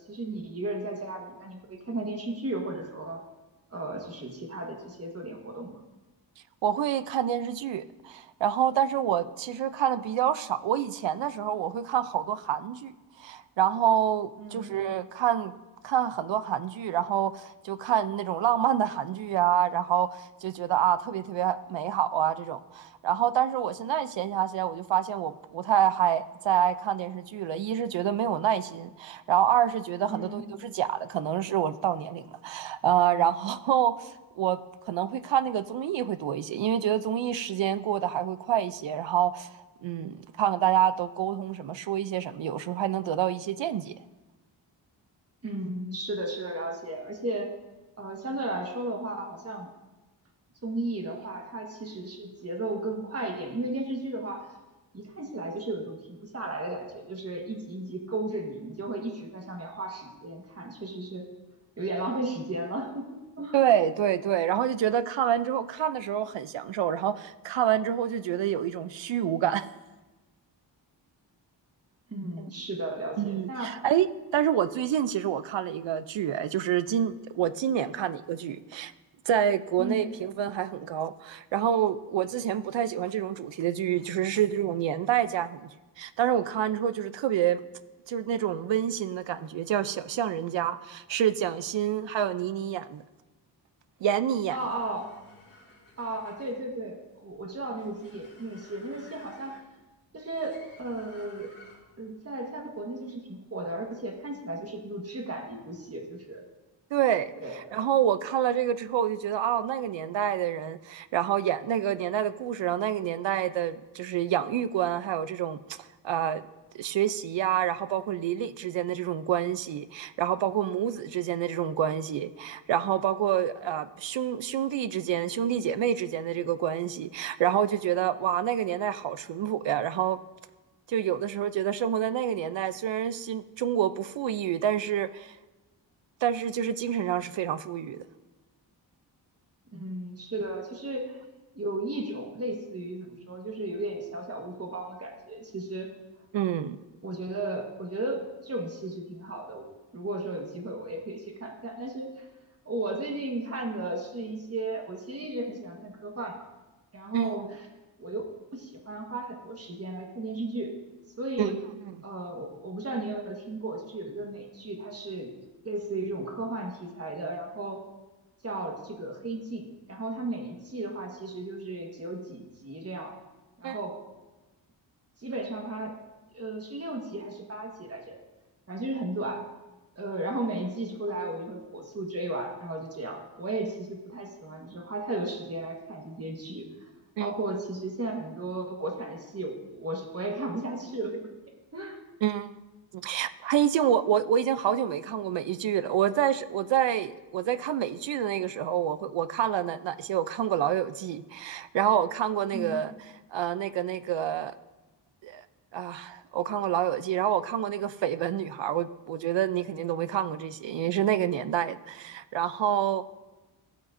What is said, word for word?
其实你一个人在家里，那你会不会看看电视剧，或者说，呃，就是其他的这些做点活动吗？我会看电视剧，然后但是我其实看的比较少。我以前的时候我会看好多韩剧，然后就嗯是看看很多韩剧，然后就看那种浪漫的韩剧啊，然后就觉得啊特别特别美好啊这种。然后但是我现在闲暇起来，我就发现我不太还再爱看电视剧了。一是觉得没有耐心，然后二是觉得很多东西都是嗯假的，可能是我到年龄了。呃，然后我可能会看那个综艺会多一些，因为觉得综艺时间过得还会快一些，然后嗯，看看大家都沟通什么，说一些什么，有时候还能得到一些见解。嗯，是的，是的，了解。而且，呃，相对来说的话，好像综艺的话，它其实是节奏更快一点，因为电视剧的话，一看起来就是有一种停不下来的感觉，就是一集一集勾着你，你就会一直在上面花时间看，确实是有点浪费时间了。对对对，然后就觉得看完之后，看的时候很享受，然后看完之后就觉得有一种虚无感。嗯，是的，了解。嗯，那哎，但是我最近其实我看了一个剧，哎，就是今我今年看的一个剧，在国内评嗯分还很高。然后我之前不太喜欢这种主题的剧，就是是这种年代家庭剧，但是我看完之后就是特别，就是那种温馨的感觉，叫《小巷人家》，是蒋欣还有倪妮演的，演你哦演的。哦哦，对对对，我我知道那个戏，那个戏，那个戏好像就是呃呃，在在国内就是挺火的，而且看起来就是挺有质感的一部戏，就是对，然对，后我看了这个之后，我就觉得啊，那个年代的人，然后演那个年代的故事，然后那个年代的就是养育观，还有这种呃学习呀、然后包括邻里之间的这种关系，然后包括母子之间的这种关系，然后包括呃兄兄弟之间、兄弟姐妹之间的这个关系，然后就觉得哇，那个年代好淳朴呀，然后。就有的时候觉得生活在那个年代，虽然新中国不富裕，但是但是就是精神上是非常富裕的。嗯，是的，就是有一种类似于怎么说，就是有点小小乌托邦的感觉。其实嗯，我觉得，我觉得这种戏是挺好的。如果说有机会，我也可以去看看。但是我最近看的是一些，我其实一直很喜欢看科幻嘛，然后我又不喜欢花很多时间来看电视剧，所以呃，我我不知道你有没有听过，就是有一个美剧，它是类似于这种科幻题材的，然后叫这个《黑镜》，然后它每一季的话，其实就是只有几集这样，然后基本上它呃是六集还是八集来着，反正就是很短，呃，然后每一季出来我就会火速追完，然后就这样。我也其实不太喜欢，就是花太多时间来看这些剧，包括其实现在很多国产的戏，我是我也看不下去了，有点。嗯，黑镜我我我已经好久没看过美剧了。我在是我在我在看美剧的那个时候，我会我看了哪哪些？我看过《老友记》，然后我看过那个嗯呃那个那个啊，我看过《老友记》，然后我看过那个《绯闻女孩》，我我觉得你肯定都没看过这些，因为是那个年代的。然后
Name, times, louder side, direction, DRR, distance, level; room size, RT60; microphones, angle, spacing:
voice 1, 0.1-3.2 3.7-5.8 14.4-14.7 30.1-30.4 45.4-47.5 48.0-49.7 50.6-54.6 54.9-61.2 61.8-63.5 72.1-73.7 79.8-80.1 94.5-95.1 96.0-99.6 100.1-101.5 102.0-106.4 107.4-107.6 139.7-141.2 141.5-145.9 147.0-149.7 149.9-152.3 152.6-156.4 156.9-157.7 158.0-158.2 158.5-160.7 161.2-161.6 162.0-165.3 165.6-167.8 168.4-173.2 173.6-174.0 175.2-175.9 176.3-178.2 178.7-179.4 180.0-186.7 187.2-191.4 191.7-192.0 202.5-202.9, right 2 dB, 35° right, 3 dB, 1.3 m, -35 dB
voice 2, 6.6-15.5 15.8-34.6 34.9-39.5 39.8-43.9 63.5-69.7 73.2-78.9 79.3-85.7 86.0-87.6 88.1-93.0 94.0-94.6 106.9-115.8 116.0-116.4 116.7-130.2 130.9-135.4 136.2-138.0 146.3-146.8 157.1-157.5 161.4-161.6 173.6-173.8 187.2-187.3 192.2-192.6 192.9-202.9 203.3-204.6 205.2-205.4 205.7-213.0, right 10 dB, 75° right, 15 dB, 0.5 m, -27 dB
sound 1, 94.4-102.0, left 2 dB, 25° left, 2.0 m, -55 dB
15.0 x 8.2 x 2.5 m, 1.1 s
wide cardioid pair, 145°, 45 cm